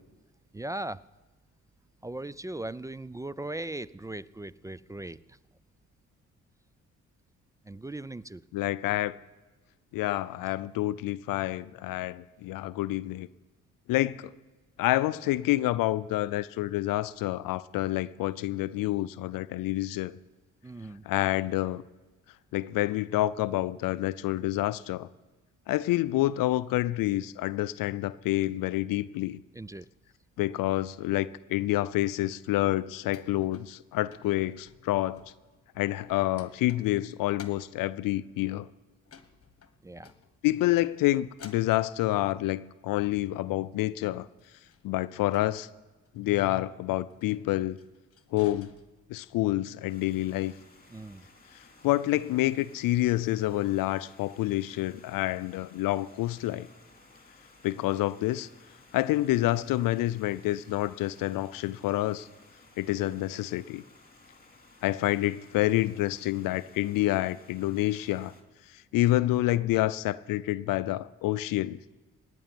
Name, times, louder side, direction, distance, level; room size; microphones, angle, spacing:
voice 1, 0.5-1.1 2.0-5.4 7.6-8.4 20.6-21.0 29.5-29.9 39.8-40.1 50.9-51.3, right 2 dB, 10° right, 0.3 m, -38 dB
voice 2, 8.5-9.1 9.9-13.3 13.9-14.3 14.8-20.2 21.1-21.8 22.5-25.1 25.7-29.4 30.4-35.2 35.8-38.7 40.4-44.3 44.8-45.7 46.2-47.8 48.3-48.7 49.1-50.5 51.8-56.7 57.6-58.5 58.9-62.3 62.8-63.8 64.8-68.3 68.7-71.8, left 16 dB, 75° left, 0.5 m, -28 dB
sound 1, 33.0-35.7 36.0-37.8 39.0-41.0 41.4-42.2 44.4-45.5 46.1-46.3 47.1-49.4, left 6 dB, 45° left, 1.5 m, -54 dB
Stream, 49.9-68.4, left 3 dB, 25° left, 3.1 m, -57 dB
18.0 x 6.1 x 9.5 m
supercardioid pair, 55°, 34 cm